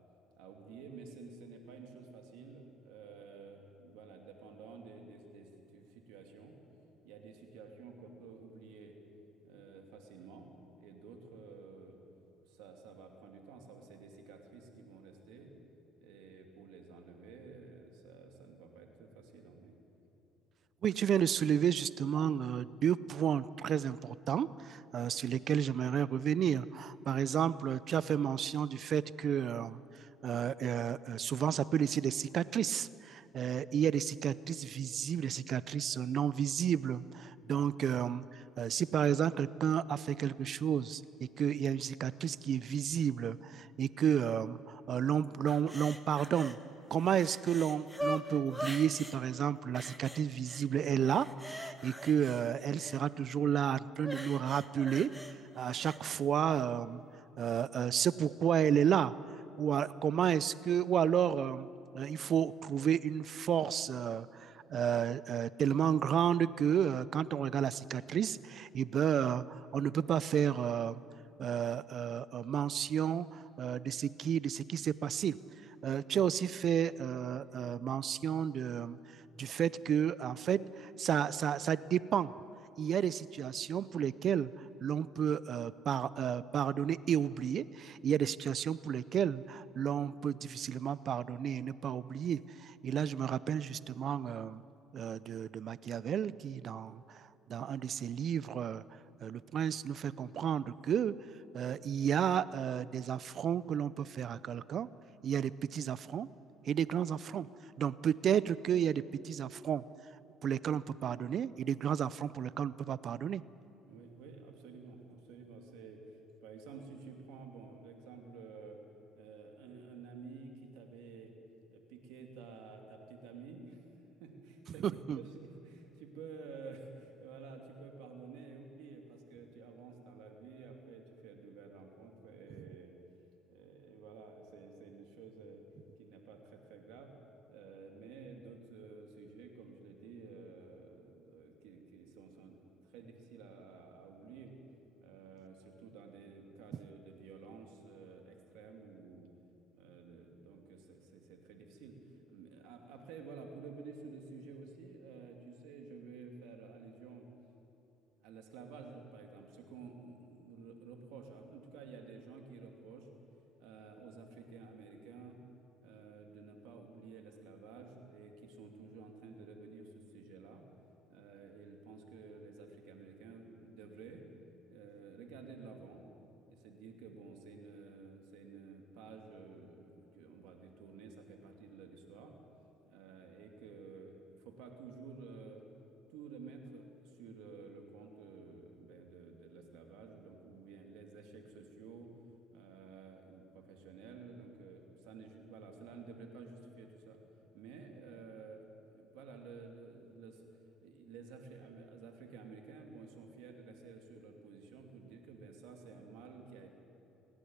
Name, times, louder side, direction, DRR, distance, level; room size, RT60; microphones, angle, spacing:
voice 1, 0.3-6.5 7.0-9.0 9.4-10.5 10.8-12.0 12.4-15.5 16.0-19.8 113.9-118.8 119.1-121.3 121.7-123.9 124.2-132.9 133.5-135.6 136.0-137.2 137.5-144.5 145.0-149.3 149.7-152.0 152.3-157.3 158.2-163.1 163.6-165.4 165.8-170.6 171.1-174.2 174.7-176.0 176.5-182.3 182.8-185.7 186.1-192.1 192.5-197.2 197.5-200.4 200.8-206.7, right 5 dB, 85° right, 3 dB, 2.8 m, -52 dB
voice 2, 20.8-29.8 30.2-41.0 41.4-46.6 46.9-55.1 55.5-57.0 57.4-59.1 59.6-61.7 61.9-71.0 71.4-75.4 75.8-79.0 79.4-82.3 82.8-84.5 84.8-94.6 94.9-98.8 99.2-101.2 101.5-104.9 105.2-106.3 106.6-107.5 107.8-109.8 110.4-113.4 124.8-125.2, right 8 dB, 55° right, 18 dB, 0.5 m, -32 dB
sound 1, 45.5-46.6 46.9-49.2 49.7-50.6 51.0-53.0 54.0-56.0 56.5-56.6, equal, ahead, 1.4 m, -42 dB
29.0 x 11.5 x 9.6 m, 2.9 s
supercardioid pair, 90°, 0 cm